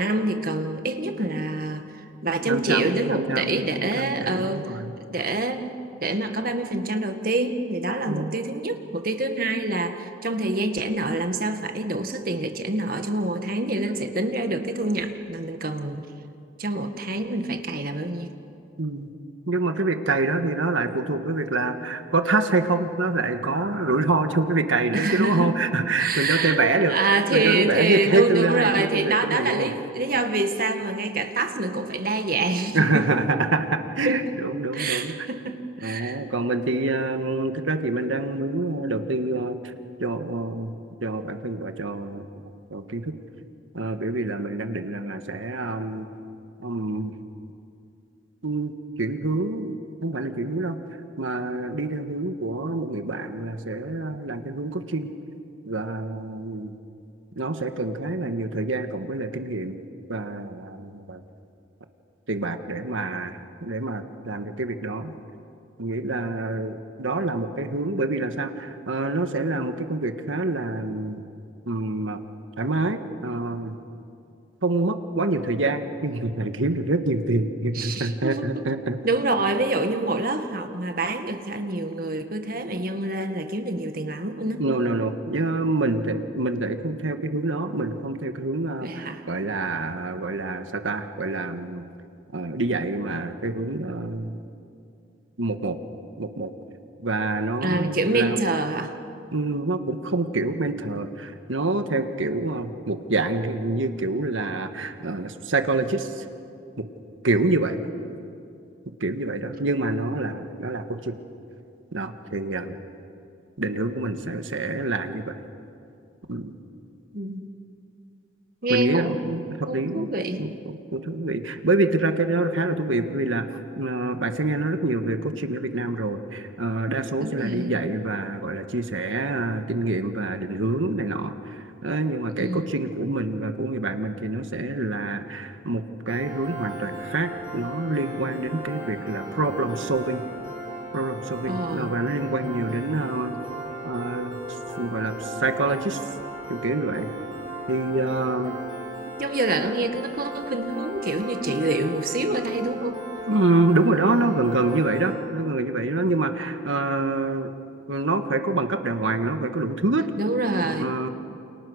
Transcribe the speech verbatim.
năm thì cần ít nhất là vài trăm năm triệu trăm đến một tỷ để uh, để để mà có ba mươi phần trăm đầu tiên. Thì đó là ừ. mục tiêu thứ nhất. Mục tiêu thứ hai là trong thời gian trả nợ làm sao phải đủ số tiền để trả nợ trong một tháng, thì Linh sẽ tính ra được cái thu nhập mà mình cần trong một tháng mình phải cày là bao nhiêu. Ừ. Nhưng mà cái việc cày đó thì nó lại phụ thuộc cái việc là có task hay không, nó lại có rủi ro trong cái việc cày đấy chứ đúng không? Mình đâu thể vẽ được. À, thì thì đúng, đúng rồi, thì đó đó là lý, lý do vì sao mà ngay cả task mình cũng phải đa dạng. Đúng đúng đúng. À, còn mình thì uh, thực ra thì mình đang muốn đầu tư uh, cho uh, cho bản thân và cho, cho kiến thức, uh, bởi vì là mình đang định rằng là sẽ um, um, chuyển hướng, không phải là chuyển hướng đâu mà đi theo hướng của một người bạn là sẽ làm theo hướng coaching, và nó sẽ cần khá là nhiều thời gian cộng với lại kinh nghiệm và, và tiền bạc để mà để mà làm được cái việc đó. Nghĩa là đó là một cái hướng, bởi vì là sao, à, nó sẽ là một cái công việc khá là um, thoải mái, uh, không mất quá nhiều thời gian nhưng mình lại kiếm được rất nhiều tiền. Đúng rồi, ví dụ như một lớp học mà bán được cho nhiều người cứ thế mà nhân lên là kiếm được nhiều tiền lắm. No no no, nhưng mình mình lại không theo cái hướng đó, mình không theo cái hướng uh, gọi là gọi là sao ta, gọi là uh, đi dạy mà cái hướng uh, một một một một và nó à, kiểu mentor hả? Nó cũng không kiểu mentor, nó theo kiểu một dạng như kiểu là uh, psychologist, một kiểu như vậy, một kiểu như vậy đó, nhưng mà nó là nó là coaching đó, thì uh, định hướng của mình sẽ sẽ là như vậy. Ừ. Nghe mình nghĩ là hợp lý, thú vị. Thú vị, bởi vì thực ra cái đó khá là thú vị, vì là uh, bạn sẽ nghe nói rất nhiều về coaching ở Việt Nam rồi, uh, đa số sẽ là đi dạy và gọi là chia sẻ uh, kinh nghiệm và định hướng này nọ, uh, nhưng mà cái coaching của mình và của người bạn mình thì nó sẽ là một cái hướng hoàn toàn khác, nó liên quan đến cái việc là problem solving, problem solving uh, và nó liên quan nhiều đến uh, uh, gọi là psychologist kiểu kiểu như vậy, thì uh, giống như là nó nghe nó có, có khuynh hướng kiểu như trị liệu một xíu ở đây đúng không? Ừ, đúng rồi đó, nó gần gần như vậy đó, nó gần như vậy đó, nhưng mà uh, nó phải có bằng cấp đàng hoàng, nó phải có đủ thứ hết. Đúng rồi. Uh,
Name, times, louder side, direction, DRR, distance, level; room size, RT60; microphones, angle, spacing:
voice 1, 0.0-16.1 16.6-18.3 24.9-25.5 26.0-26.6 26.9-33.1 34.0-34.3 34.7-36.2 77.7-78.6 79.0-84.6 88.8-89.2 97.6-99.0 117.1-117.5 118.6-119.2 119.7-120.4 127.2-127.8 132.4-132.7 141.5-141.9 149.2-153.0 160.2-160.9, right 2 dB, 45° right, 6 dB, 1.8 m, -26 dB
voice 2, 2.5-4.9 8.1-8.3 18.8-19.1 19.5-29.7 32.7-35.1 35.8-39.7 40.0-40.7 41.0-42.3 42.7-43.1 43.7-46.1 46.6-47.2 48.4-48.7 49.0-49.8 50.0-50.8 51.2-55.1 55.7-56.7 57.4-59.8 60.1-61.2 62.3-65.1 65.8-71.2 71.7-72.2 72.6-73.8 74.6-79.0 84.6-91.8 92.3-94.4 95.4-95.8 96.2-96.5 97.0-98.4 99.3-106.2 106.8-106.9 107.2-107.8 109.0-111.2 111.9-112.7 113.6-115.4 116.3-116.5 118.7-120.1 120.4-123.5 123.8-140.2 140.9-143.3 143.8-144.4 144.8-146.0 146.5-147.1 147.7-148.6 153.3-157.5 157.9-160.0 160.6-161.1, right 2 dB, 85° right, 8 dB, 1.6 m, -26 dB
Piano, 136.1-155.1, right 1 dB, 25° right, 6.4 m, -36 dB
29.0 x 28.5 x 6.5 m, 2.5 s
head